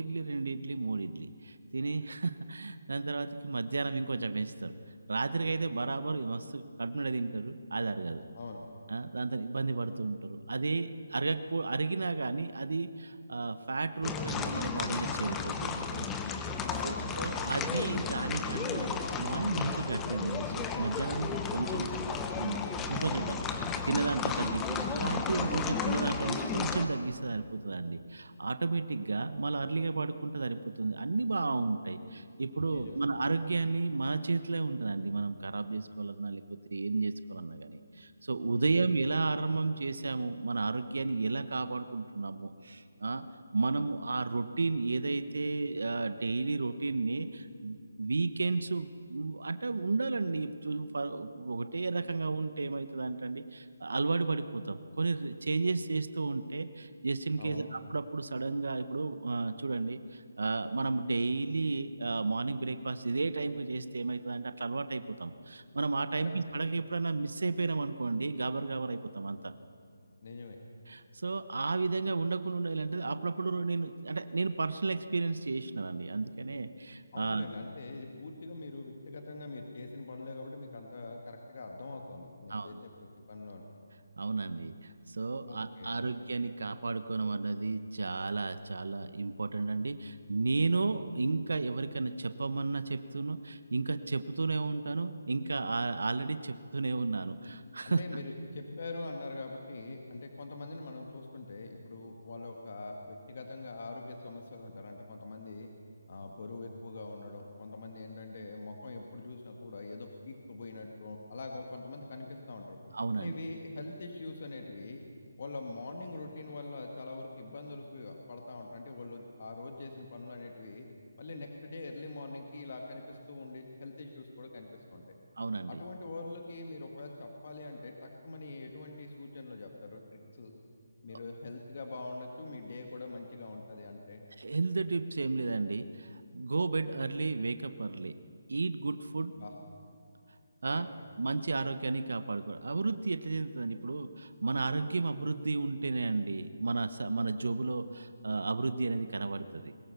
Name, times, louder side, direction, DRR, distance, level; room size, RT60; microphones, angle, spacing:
voice 1, 0.0-4.7 5.1-8.2 8.9-16.1 16.4-16.5 16.8-21.9 22.4-36.4 36.7-43.2 43.5-69.5 70.9-77.5 82.5-82.8 84.2-98.0 112.9-113.3 125.4-125.8 131.1-131.2 134.4-138.1 138.5-139.3 140.6-140.9 141.2-149.7, right 3 dB, 75° right, 10 dB, 1.0 m, -33 dB
sound 1, 14.0-26.9, left 5 dB, 10° left, 0.9 m, -34 dB
voice 2, 16.6-17.0 32.7-33.0 38.5-38.8 57.4-57.6 66.2-66.3 70.2-70.6 77.1-82.9 83.3-83.6 85.4-86.0 97.8-105.7 106.1-112.8 113.1-115.0 115.4-120.9 121.2-125.0 125.7-130.5 131.0-134.2 139.4-139.5 140.7-140.8, left 2 dB, 50° left, 2 dB, 2.2 m, -43 dB
22.0 x 19.5 x 6.8 m, 2.3 s
figure-of-eight pair, 165°, 0 cm